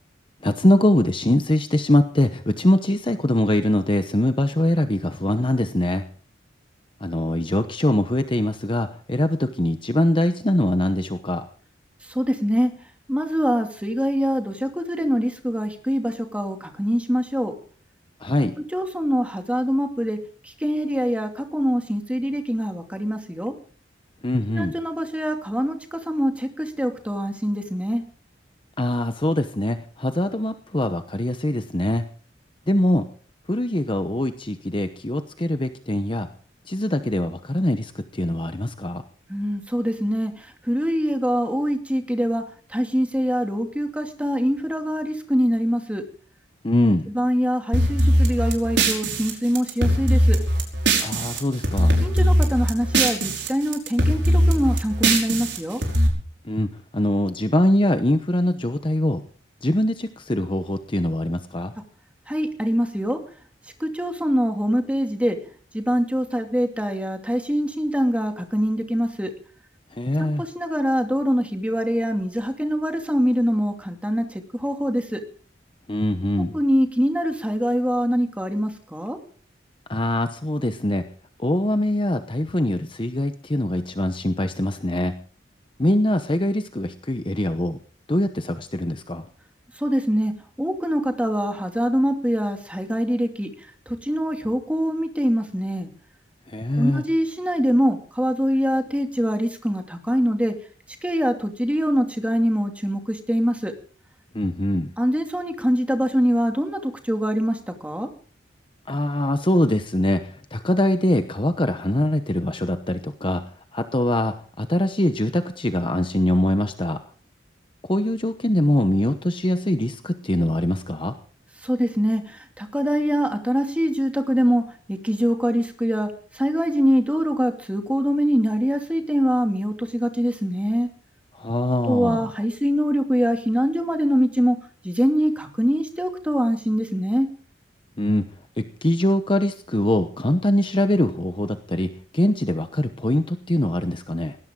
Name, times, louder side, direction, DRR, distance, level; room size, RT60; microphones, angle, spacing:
voice 1, 0.4-6.0 7.0-11.4 18.2-18.5 24.2-24.7 28.8-32.0 32.7-33.1 33.5-36.3 36.7-39.0 46.6-47.1 51.0-51.9 56.4-56.7 56.9-59.2 59.6-61.7 69.9-70.4 75.9-76.5 79.9-81.1 81.4-85.2 85.8-87.8 88.1-89.3 96.5-97.0 104.3-104.9 108.9-117.0 117.9-121.2 131.3-132.3 138.0-138.2 138.6-144.4, left 1 dB, 25° left, 9 dB, 0.9 m, -23 dB
voice 2, 12.1-12.7 13.1-17.5 18.7-20.2 20.4-23.5 24.5-28.0 39.3-42.4 42.7-46.0 47.1-50.4 52.0-55.8 62.3-63.2 63.8-65.4 65.7-69.3 70.2-70.3 70.6-75.2 76.5-79.2 89.8-90.3 90.6-93.5 93.9-95.9 96.8-100.5 101.0-103.7 105.0-108.1 121.6-124.6 124.9-130.9 131.9-134.6 134.8-137.3, equal, 5° right, 4 dB, 2.5 m, -23 dB
sound 1, 47.7-51.4 51.6-53.5 53.7-56.1, right 1 dB, 70° right, 5.1 m, -20 dB
20.0 x 17.0 x 3.8 m, 0.42 s
head